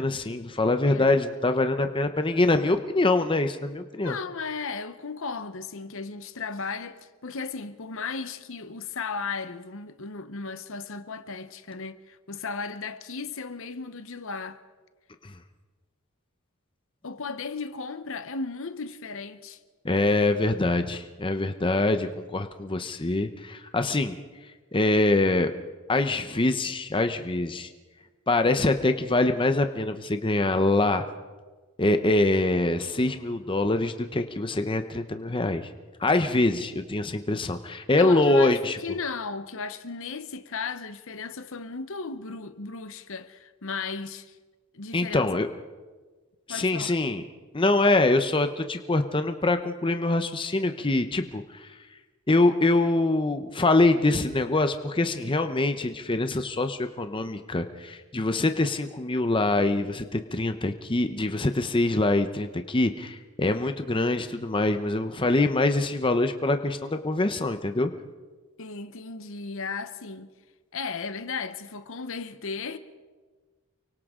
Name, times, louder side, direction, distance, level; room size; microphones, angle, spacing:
voice 1, 0.0-4.2 15.2-15.3 19.8-24.2 24.7-25.5 25.9-27.7 28.3-31.0 31.8-35.7 36.0-38.8 44.9-45.5 46.5-47.2 47.5-51.8 52.3-67.9, left 2 dB, 25° left, 0.8 m, -24 dB
voice 2, 0.9-1.2 4.0-14.6 17.0-19.6 37.9-44.4 44.7-45.3 46.5-46.9 68.6-70.3 70.7-72.8, left 4 dB, 65° left, 0.9 m, -35 dB
29.5 x 24.0 x 3.8 m
head